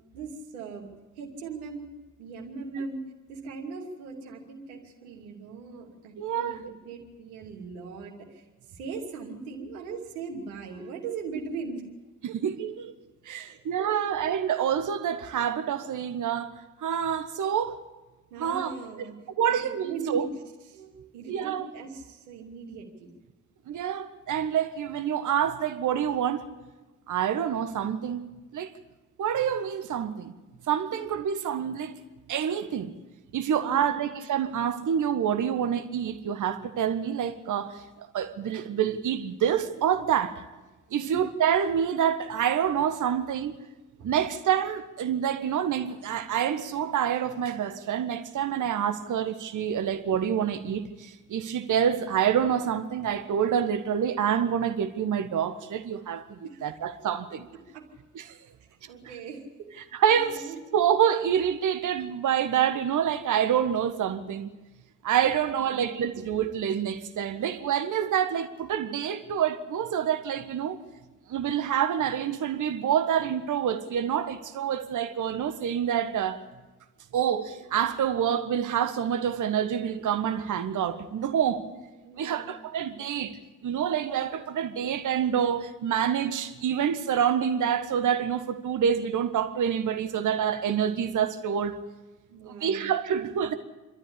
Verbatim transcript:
this uh, H M M, M M M, this kind of uh, chatting text will, you know, that will Yeah. irritate me a lot. Say something or else say bye. What is in between? Yeah, and also that habit of saying, uh, huh, so, huh, Ah, what do that you mean will so? Yeah, irritate us immediately. yeah, and like you, when you ask, like, what do you want? I don't know, something. Like, what do you mean something? Something could be some, like, anything. If you are, like, if I'm asking you, what do you want to eat, you have to tell me, like, uh, uh, will, will eat this or that. If you tell me that, I don't know, something, next time, like, you know, next, I, I am so tired of my best friend. Next time when I ask her if she, like, what do you want to eat, if she tells, I don't know, something, I told her literally, I'm gonna get you my dog shit, you have to eat that. That's something. Okay. I am so irritated by that, you know, like, I don't know, something. I don't know, like, let's do it like next time. Like, when is that? Like, put a date to it too, so that, like, you know, we'll have an arrangement. We both are introverts. We are not extroverts, like, uh, you know, saying that, uh, oh, after work, we'll have so much of energy, we'll come and hang out. No, we have to put a date, you know, like, we have to put a date and uh, manage events surrounding that, so that, you know, for two days we don't talk to anybody, so that our energies are stored. We Yeah. have to do that.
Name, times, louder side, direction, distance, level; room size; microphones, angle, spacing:
voice 1, 0.1-0.9 1.2-3.0 3.3-11.9 13.3-14.2 18.3-19.2 19.5-20.3 20.7-23.1 33.6-34.1 40.9-41.2 44.0-44.1 56.4-56.7 57.5-57.9 58.6-59.7 60.1-60.6 65.5-65.9 81.6-82.5 92.3-92.9, right 4 dB, 70° right, 2.9 m, -40 dB
voice 2, 6.2-6.6 12.2-12.9 13.2-16.5 16.8-17.8 18.4-18.7 19.4-20.3 21.3-21.7 23.7-26.4 27.1-28.2 28.5-28.7 29.2-30.3 30.7-32.0 32.3-32.9 33.3-40.4 40.9-43.5 44.0-57.5 58.1-58.4 59.9-60.5 60.7-64.5 65.0-70.8 71.3-76.4 77.1-81.6 82.2-91.8 92.5-93.5, right 9 dB, 40° right, 1.5 m, -27 dB
27.5 x 13.0 x 8.4 m
figure-of-eight pair, 50°, 45 cm